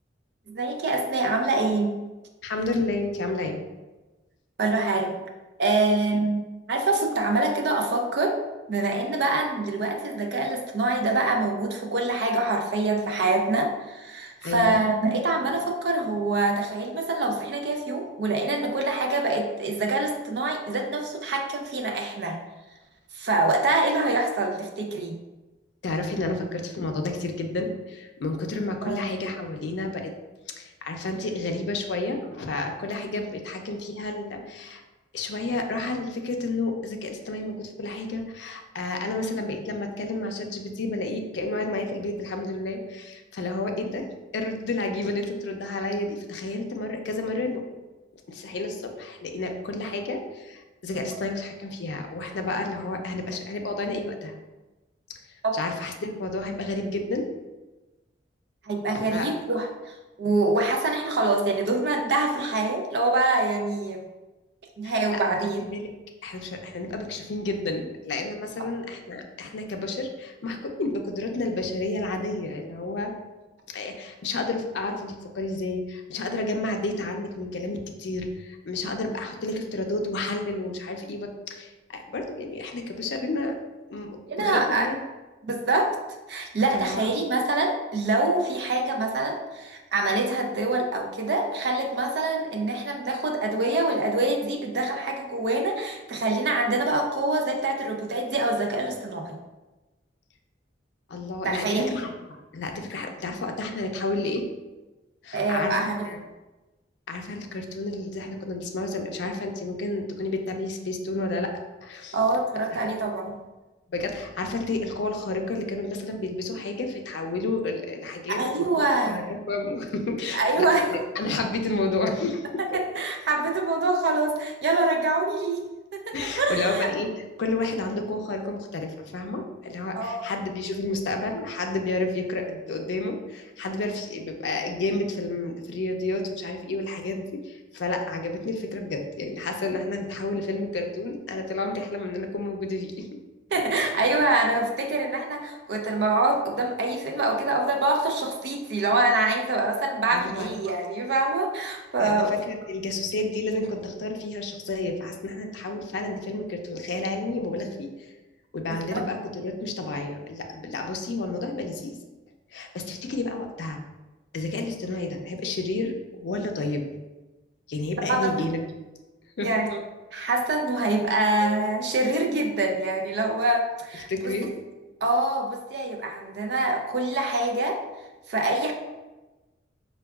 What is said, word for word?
ازيك يا اسماء عامله ايه؟ الحمد لله، انت عامله ايه؟ كله حلو. آم، عارفه كنت عماله كده افكر، بما ان بقى إن دلوقتي الذكاء الاصطناعي ده بقى موجود في كل حاجه حرفيا في حياتنا. ايوه. فبقيت عماله افكر، هو تخيل مثلا لو صحينا كده في يوم ولقينا ان كل حاجه بقت الذكاء الاصطناعي ذات نفسه اتحكم فينا احنا، فوقتها ايه اللي هيحصل تفتكري؟ تعرفي ان انا فكرت في الموضوع ده كتير جدا، من كتر ما كل اه. حاجه حوالينا بقت، عارفه انت، غريبه شويه، فكل حاجه بيتحكم فيها ال- شويه راحه لفكره انه الذكاء الاصطناعي موجود في كل حاجه. آه انا مثلا بقيت لما اتكلم مع شات جي بي تي بلاقيه كانه قاعد معايا في البيت، الحمد لله. فلو هو ايه ده، إيه الردود العجيبه اللي انت بتردها عليا دي؟ فتخيلت مره كذا مره انه صحينا الصبح لقينا كل حاجه الذكاء الاصطناعي بيتحكم فيها، واحنا بقى اللي هو هنبقى ش- هنبقى وضعنا ايه وقتها؟ مش عارفه، حسيت الموضوع هيبقى غريب جدا. هيبقى ف غريب وح- و- وحاسه ان احنا خلاص يعني دورنا انتهى في الحياه، اللي هو بقى يعني نهاية لا، وخلي وبعدين. بالك، احنا مش احنا هنبقى مكشوفين جدا، لان مثلا احنا احنا كبشر محكومين بقدراتنا البشريه العاديه، اللي هو مش هقدر اعرف انت بتفكري ازاي، مش هقدر اجمع ديتا عنك من كلامك كتير، مش هقدر ابقى احط لك افتراضات واحلل ومش عارف ايه بط... برضه يعني احنا كبشر لنا م- قدرات هنا معينه. بالظبط. لا فاللي هو تخيلي مثلا لو في حاجة مثلا عملتها الدول او كده، خلت مثلا ان احنا بناخد ادوية والادوية دي بتدخل حاجة جوانا تخلينا عندنا بقى قوة زي بتاعت الروبوتات دي او الذكاء الاصطناعي. الله، لا دي فكره تخيلي. حلوه، لا دي فكره حلوه. انت عارفه وقتها احنا هنتحول لايه؟ آه عارفه هن- عارفه الكرتون اللي احنا كنا بنسمعه زمان؟ مش عارفه انت ممكن تكوني بتتابعي سبيس تون ولا لا. اه اتفرجت عليه طبعا. بجد، عارفه انت القوه الخارقه اللي كانوا مثلا بيلبسوا حاجه فيتحولوا ل- لحاجات ايوه ويتحركوا؟ لا، ايوه. انا حبيت الموضوع. حبيت الموضوع خلاص، يلا رجعوني ليه. واللي هو بقى ايه، كل واحد عنده قوه خارقه مختلفه، فاهمه؟ اللي هو اه. حد بيشوف المستقبل، حد بيعرف يقرا اللي قدامه، حد بيعرف ي- بيبقى جامد في الم... في الرياضيات ومش عارف ايه والحاجات دي. فلا، عجبتني الفكره بجد، يعني حاسه ان احنا نتحول لفيلم كرتون انا طول عمري احلم ان انا اكون موجوده فيه. ايوه انا بفتكر ان احنا كنت لما بقعد قدام اي فيلم او كده افضل بقى اختار شخصيتي، لو انا عايزه ابقى مثلا بعمل ايوه، ايه يعني، فاهمه؟ ف ده فكرة الجاسوسات دي لازم كنت اختار فيها الشخصية، فحاسة ان احنا نتحول فعلا لفيلم كرتون خيال علمي مبالغ فيه، ويبقى عندنا بقى بالظبط. قدرات مش طبيعية. لا لا، بصي، هو الموضوع يبقى لذيذ، بس تفتكري بقى وقتها الذكاء الاصطناعي ده هيبقى شرير ولا طيب؟ يعني هيبقى انهي طبعا جانب؟ يعني حاسه انه هيبقى شرير جدا، يعني لو هو تفتكري؟ بصي. اه بصي هيبقى عندنا كل حاجه في اي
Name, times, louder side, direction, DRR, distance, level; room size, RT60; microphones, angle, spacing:
voice 1, 0.5-1.9 4.6-5.2 5.6-6.4 6.7-8.4 8.7-22.4 23.1-25.1 28.8-29.0 55.4-55.6 58.7-64.0 64.8-65.6 84.3-84.9 85.5-85.9 86.3-99.4 101.4-101.9 105.3-106.1 112.1-113.4 118.4-119.2 120.3-120.9 122.6-125.6 125.9-126.9 129.9-130.2 143.5-152.3 158.9-159.0 168.1-168.5 169.4-169.8 170.1-174.3 175.0-177.8 178.3-178.7, right 2 dB, 60° right, 2 dB, 0.4 m, -25 dB
voice 2, 2.4-3.6 14.4-14.8 25.8-30.1 30.5-34.8 35.1-44.1 44.3-47.6 48.3-54.3 55.5-57.3 58.9-59.3 64.8-65.4 65.7-65.9 66.2-73.1 73.7-83.5 83.9-85.0 86.7-87.1 101.1-102.1 102.5-104.4 105.2-105.8 106.0-106.2 107.1-111.5 111.8-112.2 112.8-112.9 113.2-113.3 113.9-122.4 126.1-127.1 127.4-143.1 150.1-150.6 152.0-158.1 158.5-161.9 162.5-163.8 164.3-166.8 167.7-168.6 169.4-169.5 171.4-171.5 174.1-174.5, left 2 dB, 70° left, 4 dB, 0.4 m, -31 dB
4.5 x 2.2 x 2.3 m, 1.1 s
head